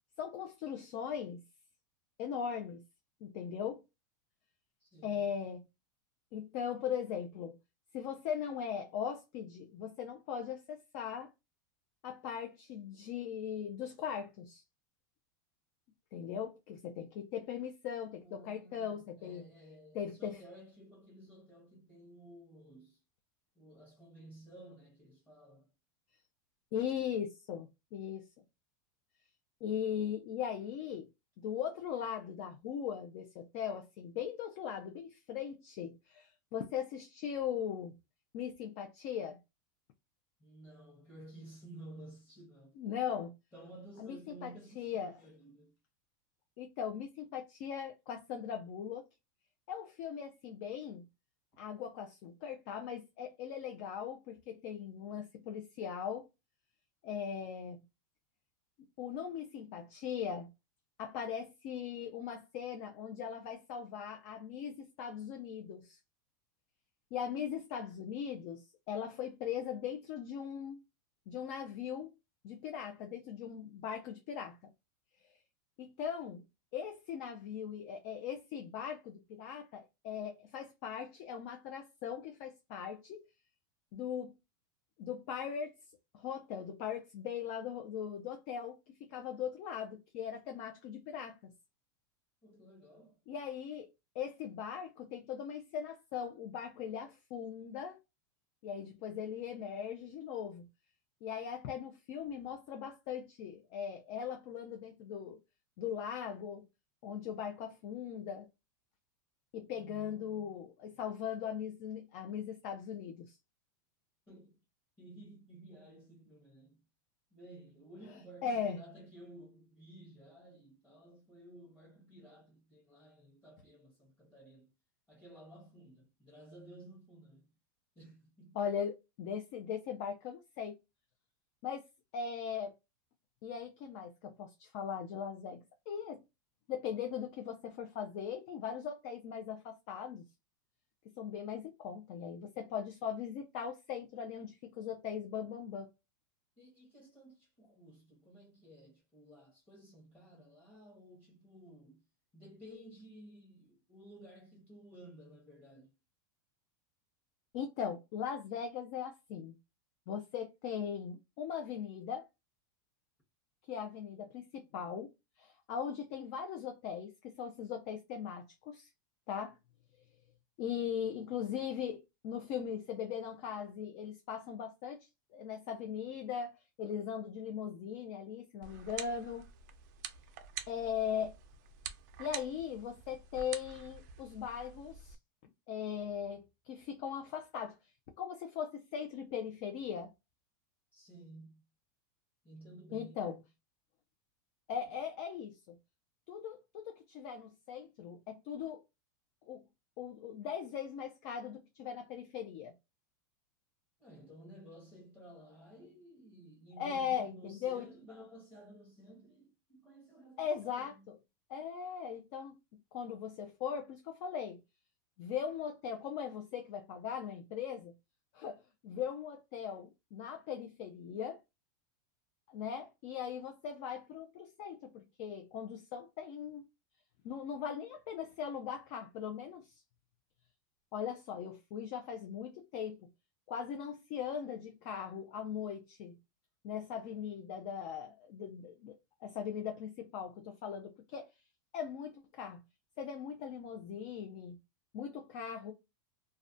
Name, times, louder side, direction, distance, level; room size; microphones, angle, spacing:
voice 1, 0.2-1.4 2.2-2.8 3.2-3.8 5.0-5.6 6.3-7.6 7.9-11.3 12.0-14.6 16.1-19.5 19.9-20.4 26.7-28.2 29.6-31.1 31.4-38.0 38.3-39.4 42.8-43.3 44.0-44.5 44.8-45.1 46.6-49.0 49.7-51.1 51.6-56.3 57.0-57.8 59.0-60.5 61.0-66.0 67.1-70.8 71.3-72.1 72.4-74.6 75.8-76.4 76.7-83.2 83.9-84.3 85.0-85.7 86.1-91.5 93.3-93.9 94.2-98.0 98.6-100.7 101.2-105.4 105.8-106.7 107.0-108.5 109.5-113.4 118.4-118.8 128.5-128.9 129.2-130.8 131.6-131.8 132.1-132.7 133.4-136.2 136.7-140.3 141.2-145.9 157.5-159.6 160.1-162.2 163.7-165.1 165.4-168.9 169.3-169.6 170.6-179.5 180.7-181.3 182.2-185.2 185.4-187.8 188.2-190.1 192.9-193.4 194.7-195.8 196.3-198.8 199.5-199.6 200.0-202.7 206.8-207.9 210.4-211.2 211.5-212.6 212.9-214.6 215.2-217.9 218.3-221.4 222.5-226.7 227.2-229.8 230.9-233.1 233.5-236.2 236.6-238.9 239.2-241.3 241.7-242.6 243.0-244.6 244.9-245.7, left 8 dB, 50° left, 0.4 m, -39 dB
voice 2, 4.8-5.3 18.2-23.0 23.5-25.7 40.4-42.8 43.5-45.8 51.5-51.6 92.4-93.2 109.8-110.6 114.3-114.6 115.0-116.8 117.3-124.7 125.1-127.5 127.9-128.7 146.6-152.0 152.3-155.9 190.9-191.7 192.4-193.5 204.0-211.2, right 1 dB, 15° left, 0.9 m, -54 dB
sound 1, 178.6-185.2, right 9 dB, 60° right, 0.4 m, -47 dB
2.3 x 2.1 x 2.5 m
supercardioid pair, 140°, 11 cm